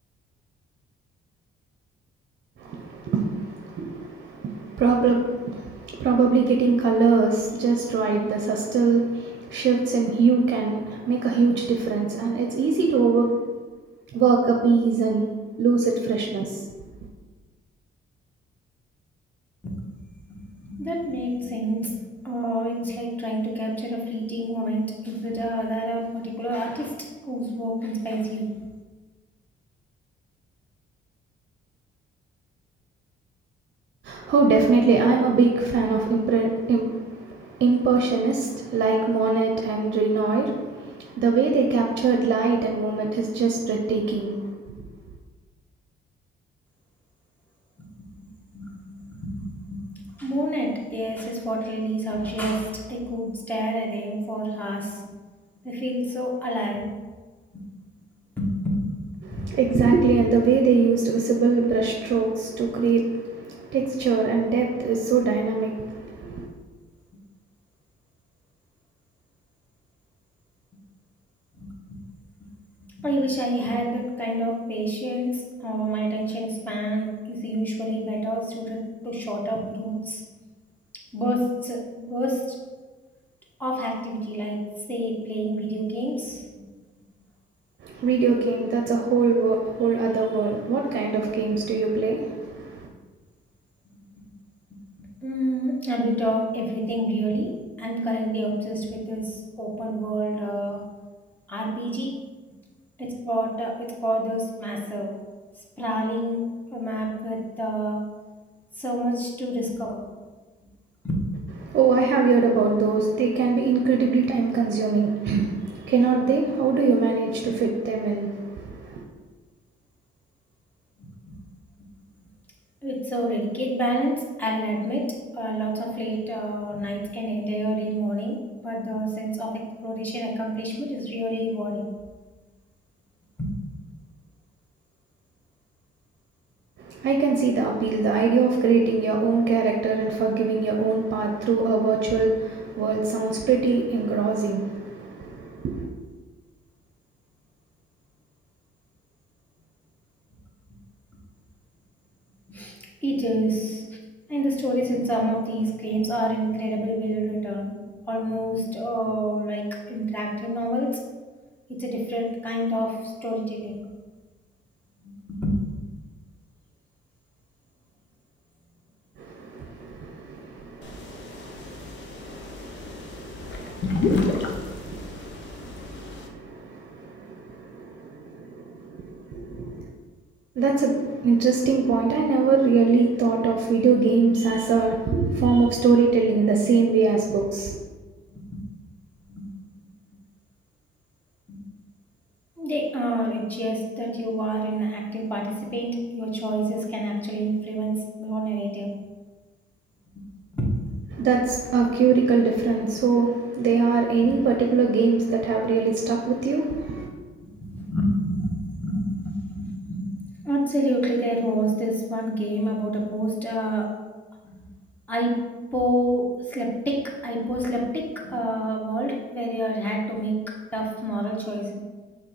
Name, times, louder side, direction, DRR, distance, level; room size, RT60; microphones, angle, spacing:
voice 1, 2.6-13.3 14.1-15.3 15.6-16.7 34.0-44.8 59.3-66.5 87.8-92.9 111.6-119.0 136.8-145.9 169.2-179.9 180.6-187.8 201.1-207.1, right 4 dB, 65° right, 2 dB, 0.7 m, -23 dB
voice 2, 20.3-27.0 27.2-28.5 48.5-48.7 49.0-55.0 55.6-56.9 57.5-57.6 58.4-59.4 71.6-72.0 72.4-72.5 73.0-80.2 81.1-82.6 83.6-84.6 84.9-86.4 94.7-94.8 95.2-100.8 101.5-102.1 103.0-105.1 105.8-108.0 108.8-110.1 111.0-111.2 121.0-121.4 122.8-131.9 133.4-133.5 152.5-153.8 154.3-157.7 158.1-161.0 161.8-163.8 165.0-165.1 165.4-165.5 188.3-188.6 189.4-189.5 191.5-191.6 192.6-199.0 200.5-200.8 207.6-213.9 214.4-214.5 215.1-215.4 215.7-220.4 220.7-221.7, right 1 dB, 10° left, -3 dB, 1.5 m, -28 dB
sound 1, 170.8-176.3, left 3 dB, 65° left, 0.9 m, -30 dB
5.9 x 3.5 x 4.6 m, 1.3 s
cardioid pair, 90°, 20 cm